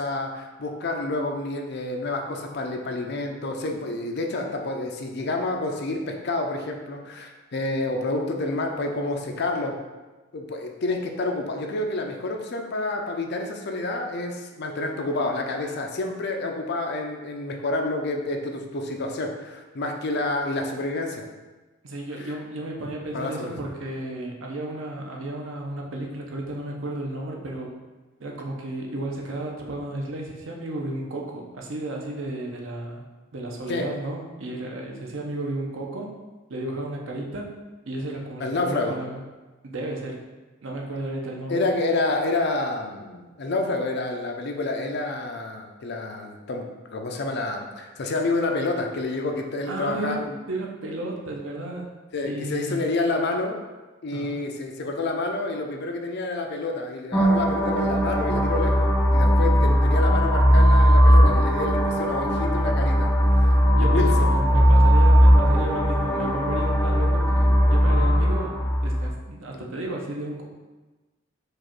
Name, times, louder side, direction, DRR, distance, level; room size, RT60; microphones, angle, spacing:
voice 1, 0.0-9.8 10.3-21.2 22.2-22.4 23.1-23.5 33.7-33.9 38.4-39.0 41.5-50.3 52.1-53.6 54.0-63.1 63.3-63.5 63.8-64.1, left 2 dB, 60° left, 3 dB, 0.5 m, -28 dB
voice 2, 21.8-27.7 28.2-33.0 33.3-36.1 36.5-37.5 37.9-39.2 39.6-40.2 40.6-41.7 49.7-51.9 52.2-52.8 54.1-54.5 63.7-70.4, right 1 dB, 80° right, 0 dB, 0.8 m, -33 dB
sound 1, 57.1-69.1, equal, 10° left, 0.5 m, -18 dB
4.9 x 2.5 x 4.4 m, 1.2 s
head